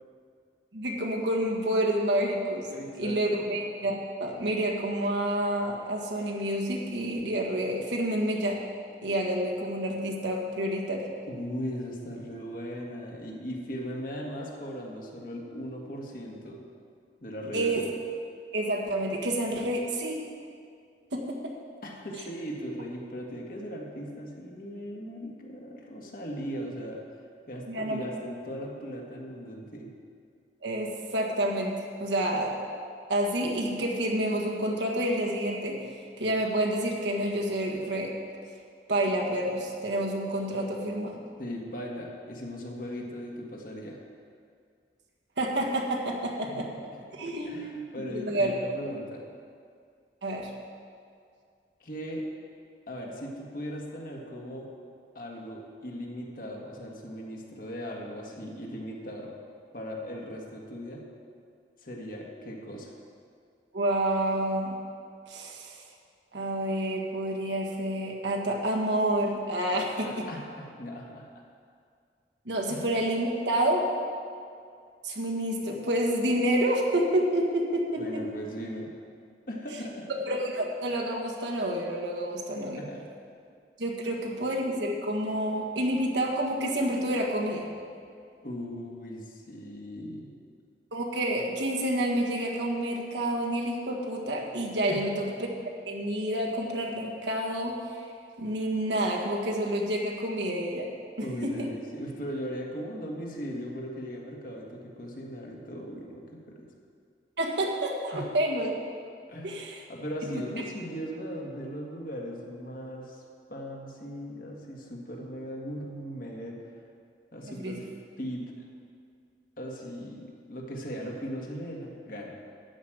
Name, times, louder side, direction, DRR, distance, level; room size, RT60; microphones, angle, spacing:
voice 1, 0.7-2.7 3.0-8.6 9.0-11.1 17.5-17.9 18.5-20.2 21.1-21.5 27.7-28.0 30.6-31.7 32.0-32.6 33.1-35.8 36.2-38.1 38.9-41.2 45.4-46.7 47.1-47.8 48.1-48.5 50.2-50.5 63.7-64.8 65.3-65.8 66.3-70.3 72.5-73.8 75.0-78.2 80.3-82.8 83.8-87.7 90.9-95.5 95.9-97.8 98.4-100.9 101.2-101.5 107.4-108.7 109.4-109.8 117.5-117.8, right 1 dB, 85° right, -1 dB, 1.6 m, -29 dB
voice 2, 2.7-3.2 11.3-16.6 17.2-17.8 21.8-27.0 27.5-29.9 41.4-44.0 46.4-49.2 51.8-52.3 52.9-54.7 55.2-59.3 59.7-61.1 61.8-62.9 69.7-71.4 72.7-72.8 78.0-79.0 79.5-80.1 82.7-83.1 88.4-90.3 94.9-95.2 101.2-106.7 108.1-108.3 109.3-113.2 113.5-116.7 117.3-117.9 118.2-118.7 119.6-122.4, equal, 55° left, -1 dB, 1.7 m, -38 dB
12.5 x 5.1 x 8.9 m, 2.2 s
head